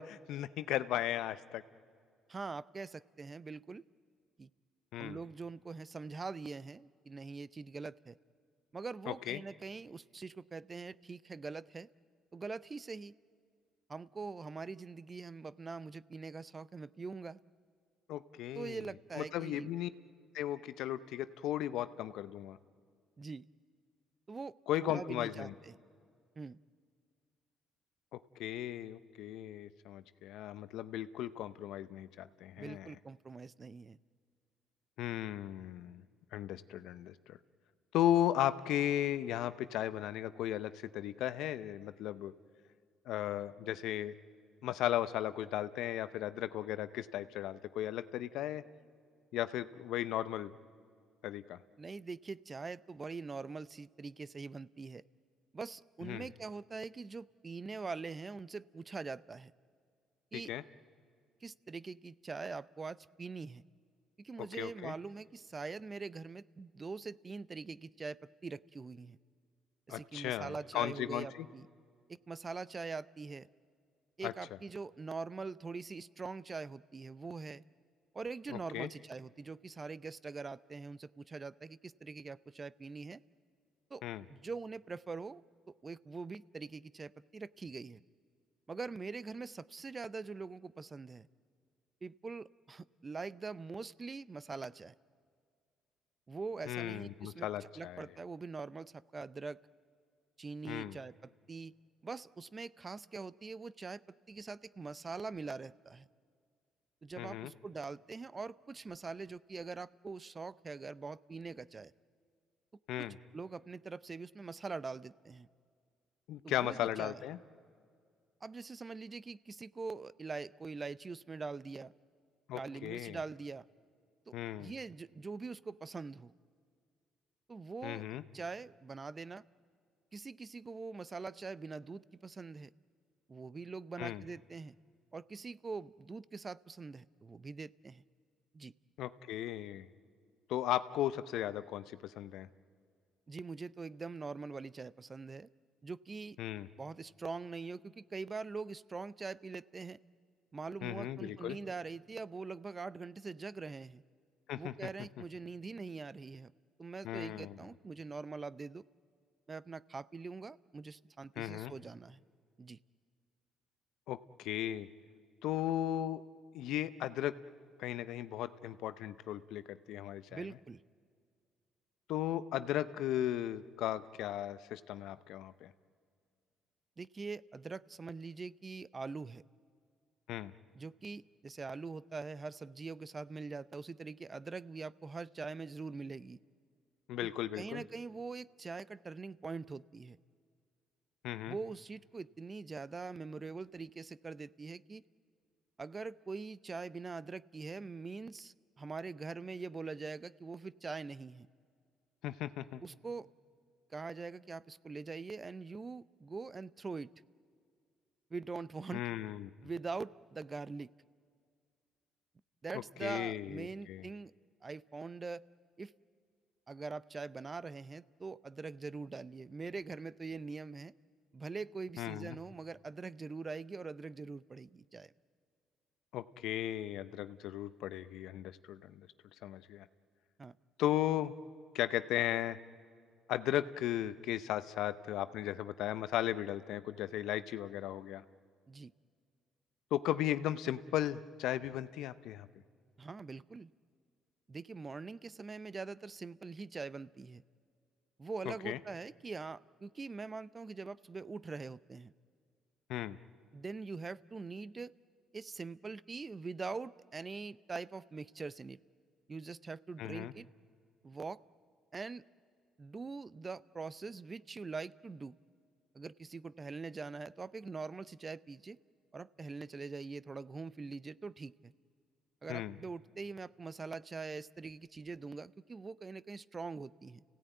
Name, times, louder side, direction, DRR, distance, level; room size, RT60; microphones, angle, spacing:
voice 1, 0.0-1.6 4.9-5.2 9.1-9.4 18.1-18.8 19.1-19.9 20.3-22.6 24.7-25.5 28.1-32.9 35.0-36.0 36.3-37.4 37.9-42.3 43.1-44.2 44.6-48.6 49.3-50.5 51.2-51.6 56.0-56.2 60.3-60.6 64.6-64.9 69.9-71.5 74.2-74.3 78.5-78.9 84.0-84.2 96.7-98.1 100.7-101.0 107.2-107.5 112.9-113.1 116.3-117.4 122.5-123.2 124.3-124.7 127.8-128.2 134.0-134.2 139.0-139.9 140.5-142.5 146.4-146.7 150.8-151.6 154.5-154.7 157.0-157.6 161.4-161.7 164.1-164.9 165.4-166.2 166.5-167.3 167.8-170.4 172.1-175.7 180.3-180.5 187.1-187.8 191.2-191.6 202.2-202.8 208.9-209.5 213.0-214.1 222.0-222.4 226.1-229.0 229.4-229.9 230.8-231.3 231.7-232.6 233.3-238.2 239.9-242.5 248.4-248.8 252.9-253.2 260.0-260.3 272.5-272.8, left 12 dB, 80° left, 14 dB, 0.7 m, -36 dB
voice 2, 2.3-3.8 4.4-4.5 4.9-8.2 8.7-11.9 12.3-13.1 13.9-17.4 18.5-19.7 23.2-23.4 24.3-24.5 24.8-25.7 26.4-26.6 32.6-34.0 51.8-55.0 55.5-59.5 60.3-60.5 61.4-63.6 64.2-69.2 69.9-71.7 72.1-73.5 74.2-77.6 78.1-83.2 83.9-84.0 84.3-85.4 85.8-88.0 88.7-91.3 92.0-94.9 96.3-97.5 97.8-99.6 100.4-101.7 102.0-104.0 104.3-106.1 107.0-111.9 113.0-113.1 113.3-115.5 116.4-117.2 118.4-121.9 122.5-123.6 124.3-126.3 127.5-128.0 128.3-129.4 130.1-132.7 133.3-134.8 135.1-138.0 138.5-138.7 143.3-145.5 145.8-146.4 146.8-150.0 150.5-154.0 154.6-156.5 156.8-158.8 159.5-162.2 162.6-162.8 170.3-170.8 177.0-179.4 180.7-186.4 187.6-190.2 191.5-195.0 195.8-201.5 202.8-203.3 203.9-207.1 208.3-209.0 209.6-210.9 212.6-214.3 214.6-215.4 215.8-215.9 216.7-220.9 221.3-225.1 230.4-230.6 238.7-238.9 243.0-243.7 244.5-247.4 248.2-252.1 253.5-254.9 255.3-258.8 259.3-260.5 261.0-261.4 261.9-262.2 262.8-265.3 265.9-268.8 269.1-271.7 272.4-277.2, right 4 dB, 30° right, 18 dB, 0.5 m, -43 dB
30.0 x 16.5 x 9.2 m, 2.1 s
supercardioid pair, 75°, 0 cm